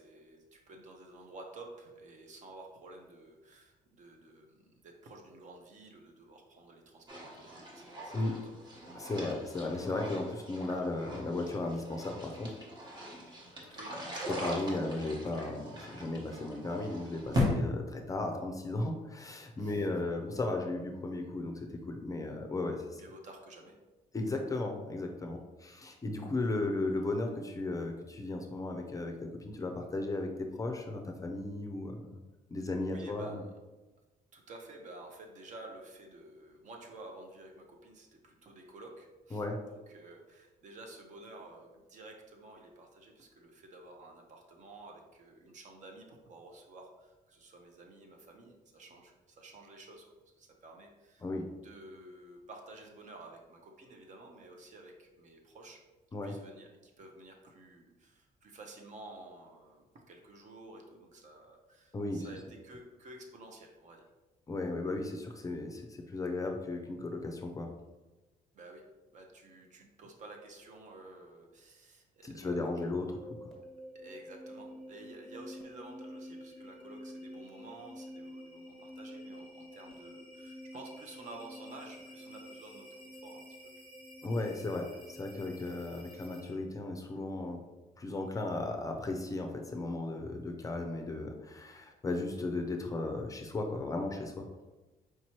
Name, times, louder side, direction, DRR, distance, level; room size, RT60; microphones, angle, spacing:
voice 1, 0.0-8.6 13.7-14.0 19.6-19.9 23.0-23.8 32.8-33.5 34.3-51.2 51.5-55.8 56.2-64.1 68.5-72.7 73.9-83.7, right 2 dB, 50° right, 2 dB, 0.7 m, -52 dB
sound 1, 7.1-17.5, left 1 dB, 30° right, 1.1 m, -39 dB
voice 2, 8.9-12.6 13.7-13.8 14.3-23.0 24.1-32.2 32.5-33.4 39.3-39.6 51.2-51.5 56.1-56.3 61.9-62.3 64.5-67.7 72.2-73.2 84.2-87.6 88.0-94.5, left 2 dB, 20° left, 3 dB, 0.4 m, -35 dB
sound 2, 73.2-86.8, equal, ahead, 1.3 m, -49 dB
4.6 x 3.0 x 2.9 m, 1.2 s
cardioid pair, 110°, 15 cm